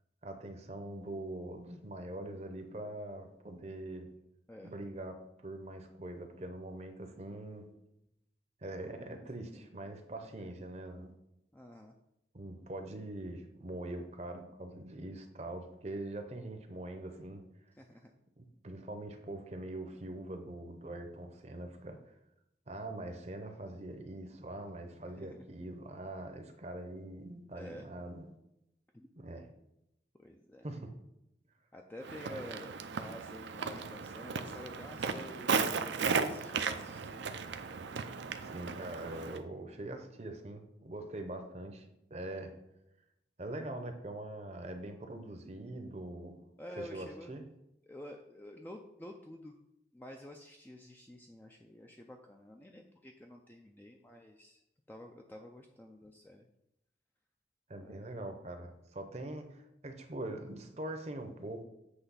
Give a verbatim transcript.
a atenção do, dos maiores ali para poder É, brigar por mais coisa, porque no momento assim é, é triste, mas paciência, né? aham. Não pode moer o cara por causa disso e tal, porque já tem gente moendo assim, principalmente o povo que é meio viúva do, do Ayrton Senna, fica, ah, mas Senna fazia isso, ah, mas fazia aquilo, ah, esse cara aí não tá de É, nada. É, pois é. Até tem, é, falar sobre o Ayrton Senna, lançaram até uma série dele na Netflix. Você chegou a assistir? sim, cara, eu cheguei a assistir assim, gostei bastante. É, é legal, né? Porque é uma, é bem produzido. Você É, eu chegou a chego. assistir? Eu, eu- não, não tudo, mas eu assisti, assisti sim, achei, achei bacana. Eu nem lembro por que que eu não terminei, mas eu tava, eu tava gostando da série. É bem legal, cara. Só tem. É que, tipo, distorcem um pouco.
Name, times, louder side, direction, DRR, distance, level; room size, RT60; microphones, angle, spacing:
voice 1, 0.2-4.1 4.6-7.7 8.6-11.1 12.3-17.4 18.4-22.0 22.7-28.2 29.2-29.5 30.6-30.9 32.2-32.4 38.4-42.5 43.4-46.4 46.8-47.4 57.7-61.6, right 1 dB, 35° right, 6 dB, 0.7 m, -43 dB
voice 2, 11.5-11.9 17.7-18.1 25.0-25.4 27.5-27.8 28.9-29.1 30.2-30.7 31.7-37.3 46.6-47.3 47.9-49.6 49.9-54.6 54.9-56.5 57.8-58.1, left 1 dB, 10° left, 2 dB, 0.4 m, -50 dB
Walk footsteps, 32.0-39.4, right 5 dB, 80° right, 0.5 m, -36 dB
8.0 x 3.3 x 5.6 m, 0.84 s
head